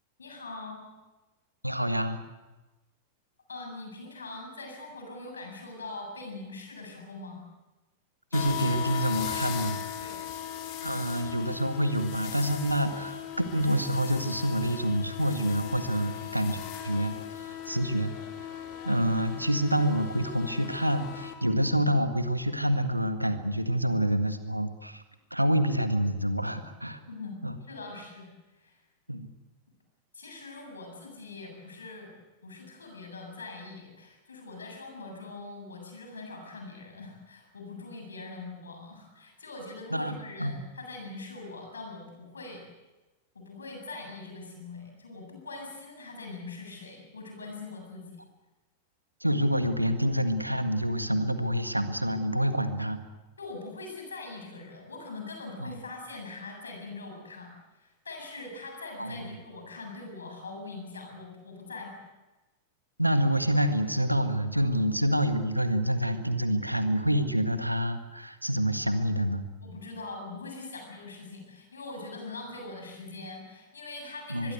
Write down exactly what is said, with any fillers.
你好，你好呀，呃，你平常在生活中有感受到被凝视的时候吗？对，有的时候会，嗯，有的时候会有的，但是它有时候只是有一种错觉或者感觉、直觉。嗯，其实当我回头去看，有的时候当我回头去看那个感觉决定着我的人的时候，它未必在你眼中。嗯这倒是。嗯其实我自己也不是不是特别的在意，就是我在生活中，我其实很少看别人，我不注意别人的目光。就我觉得，如果这个人嗯他在凝视我，但我不会，我不会在意这个行为，就我不关心他在凝视谁，我只关心我自己。就如果有别人盯着你看，你就什么都不会想，是吧？你不会管他。就我不会去在意这个人，我可能根本不会发现他在盯着我看，但是他在不在盯着我看对我毫无影响，我不我不在乎。那如果现在你知道了，就你知道有一个人正在盯着你看，你会觉得他是怎么想你的呢？我不知道，我不会去想这个事情，因为我觉得很浪费我的时间，因为他盯着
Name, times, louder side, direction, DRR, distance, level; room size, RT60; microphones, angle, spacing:
voice 1, 0.2-0.8 3.5-7.4 10.0-10.2 27.1-28.8 30.1-32.2 32.4-42.6 43.3-48.2 53.4-61.9 69.6-74.5, left 3 dB, 75° left, 3 dB, 7.7 m, -42 dB
voice 2, 1.6-2.2 8.3-9.8 10.8-16.6 16.8-18.1 18.5-25.0 25.3-27.0 27.4-27.6 29.1-29.3 39.9-40.1 40.4-40.6 49.2-53.0 55.6-55.7 59.0-59.3 63.0-69.5 74.3-74.5, equal, 90° right, 9 dB, 1.8 m, -27 dB
sound 1, 8.3-21.3, left 10 dB, 45° left, 3.7 m, -38 dB
24.0 x 22.0 x 8.1 m, 1.1 s
figure-of-eight pair, 90°, 0 cm